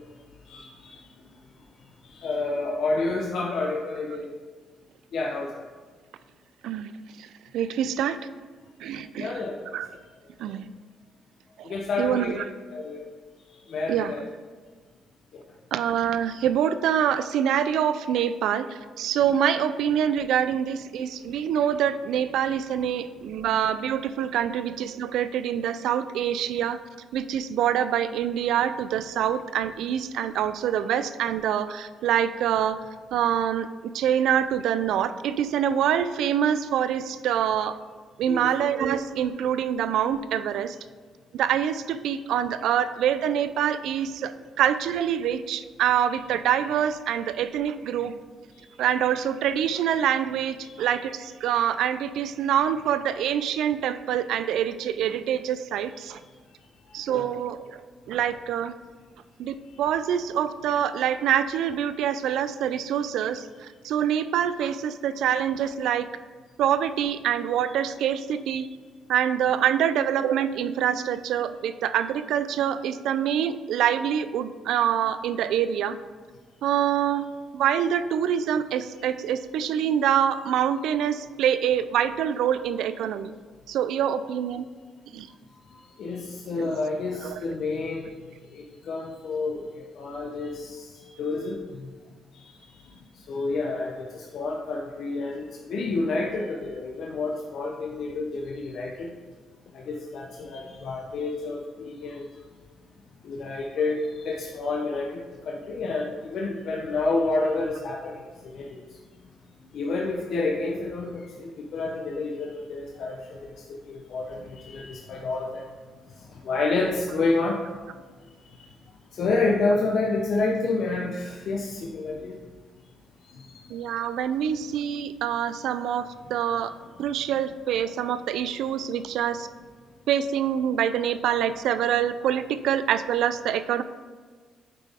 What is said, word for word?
Uh, audio is not audible. Yeah, now it's Wait, we start? Yeah, yeah. Okay. You can start with uh, yeah. Uh, about the scenario of Nepal, so my opinion regarding this is, we know that Nepal is a uh, beautiful country which is located in the South Asia, which is bordered by India to the south and east, and also the west, and the like uh, um, China to the north. It is in a world famous for its uh, Himalayas, including the Mount Everest, the highest peak on the earth, where the Nepal is culturally rich uh, with the diverse and the ethnic group, and also traditional language, like it's uh, and it is known for the ancient temple and the heritage, heritage sites. So like uh, deposits of the like natural beauty as well as the resources. So Nepal faces the challenges like poverty and water scarcity, and the underdevelopment infrastructure, with the agriculture is the main livelihood uh, in the area. Uh, while the tourism is ex- especially in the mountainous play a vital role in the economy. So your opinion? Yes, uh, I guess the main income for Nepal is tourism. So yeah, and it's a small country and it's very united together. Even what small thing they do, they're very united. I guess that's an advantage of being a united, like small united country. And even when now whatever is happening, scenarios, even if they're against the government, but still people are together even when there is corruption. They still give important to each other despite all that violence going on. So yeah, in terms of that, it's the right thing, and yes, you can continue. Yeah, when we see uh, some of the crucial phase, some of the issues which are facing by the Nepal, like several political as well as the economic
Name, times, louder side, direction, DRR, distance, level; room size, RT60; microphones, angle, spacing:
voice 1, 0.5-1.0 2.1-4.3 5.1-5.6 9.2-9.8 11.7-12.4 12.7-13.0 13.7-14.2 15.3-15.4 38.3-38.5 50.6-50.9 51.4-51.5 57.1-57.3 86.0-88.1 88.5-89.7 90.0-91.9 92.3-92.9 93.3-99.1 99.7-102.3 103.2-108.2 108.5-108.8 109.7-113.4 113.7-115.7 116.4-117.6 118.6-118.7 119.1-122.4 123.3-123.5, left 3 dB, 65° left, 0 dB, 0.6 m, -29 dB
voice 2, 7.5-8.2 8.8-9.3 9.7-9.9 10.4-10.7 11.6-12.4 13.9-14.1 15.7-26.8 27.1-32.8 33.1-37.8 38.2-40.8 41.3-48.1 48.8-56.2 56.9-57.8 58.1-58.7 59.4-66.1 66.6-68.7 69.1-76.0 76.6-77.2 77.5-83.3 83.7-84.6 85.1-85.3 86.6-86.8 87.2-87.4 123.7-126.7 127.0-129.5 130.1-133.8, right 9 dB, 80° right, 13 dB, 0.3 m, -25 dB
8.9 x 4.0 x 3.5 m, 1.5 s
cardioid pair, 90°, 0 cm